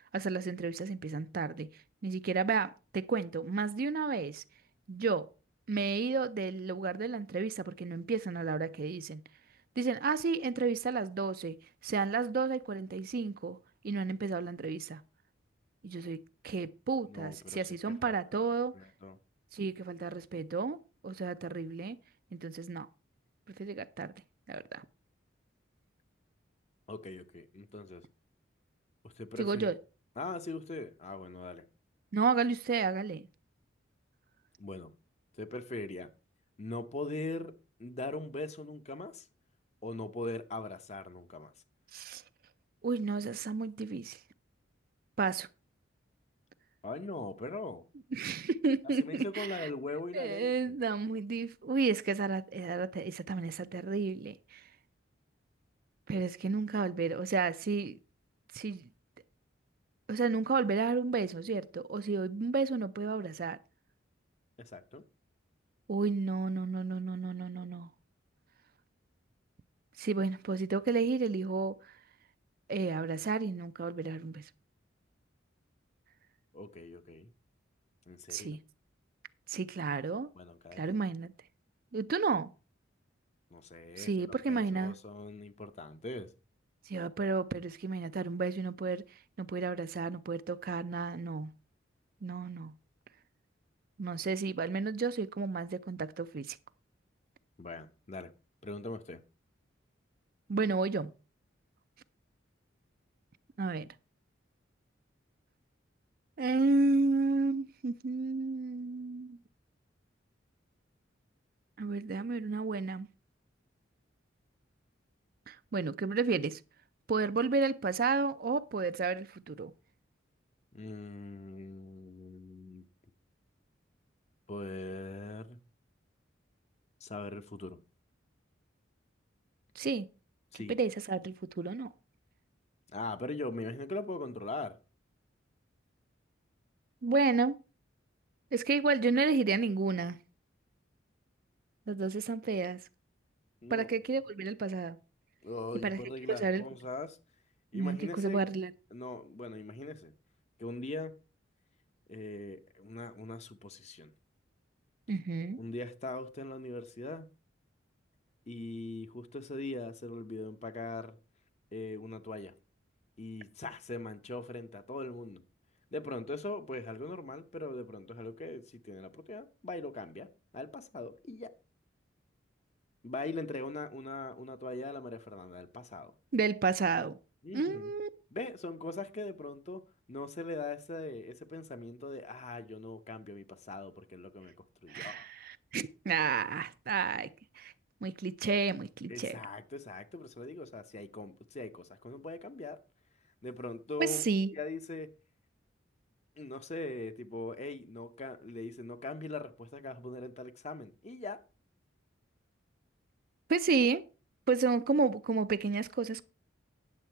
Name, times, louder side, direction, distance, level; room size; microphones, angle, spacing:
voice 1, 0.1-1.7 2.0-4.4 4.9-5.3 5.7-9.2 9.8-11.5 11.8-13.6 13.8-15.0 15.8-16.2 16.4-18.8 19.5-20.8 21.0-22.0 22.3-22.9 23.6-24.1 24.5-24.8 29.4-29.8 32.1-33.3 41.9-42.2 42.8-44.2 45.2-45.5 48.1-49.7 50.1-54.6 56.1-57.9 58.5-58.8 60.1-63.6 65.9-67.9 70.0-71.8 72.7-74.4 78.3-78.6 79.5-80.3 80.8-81.3 81.9-82.5 84.0-84.9 86.9-89.0 89.4-91.5 92.2-92.7 94.0-96.6 100.5-101.1 103.6-103.9 106.4-109.4 111.8-113.1 115.5-116.6 117.1-119.7 129.8-130.1 130.5-131.9 137.0-137.6 138.5-140.2 141.9-142.8 143.7-145.0 145.8-146.0 146.3-146.6 147.7-148.7 155.1-155.6 176.3-177.2 177.5-178.1 184.9-187.3 187.6-187.7 188.0-189.4 194.0-194.5 203.5-204.0 204.5-206.3, right 4 dB, 50° right, 0.4 m, -32 dB
voice 2, 17.1-17.8 18.0-18.4 18.7-19.2 26.9-28.0 29.0-29.7 30.2-31.6 34.6-34.9 35.4-36.1 36.6-37.5 37.8-39.2 39.8-41.5 46.8-47.8 49.0-50.8 64.6-65.0 76.5-77.3 78.1-78.6 80.3-81.0 83.5-86.3 97.6-98.3 98.6-99.2 120.7-122.8 124.5-125.6 127.0-127.8 130.5-130.8 132.9-134.8 143.6-143.9 145.4-147.2 147.7-148.4 148.9-150.1 150.6-151.2 152.1-154.1 155.6-157.3 158.5-161.2 161.7-162.5 163.2-165.4 165.9-170.3 170.5-171.5 173.0-176.1 177.4-177.9 178.3-179.8 180.1-184.5 184.8-185.3 189.1-192.8 193.4-194.2 194.5-195.1 196.4-201.4, left 2 dB, 35° left, 0.7 m, -41 dB
9.6 x 7.4 x 4.5 m
head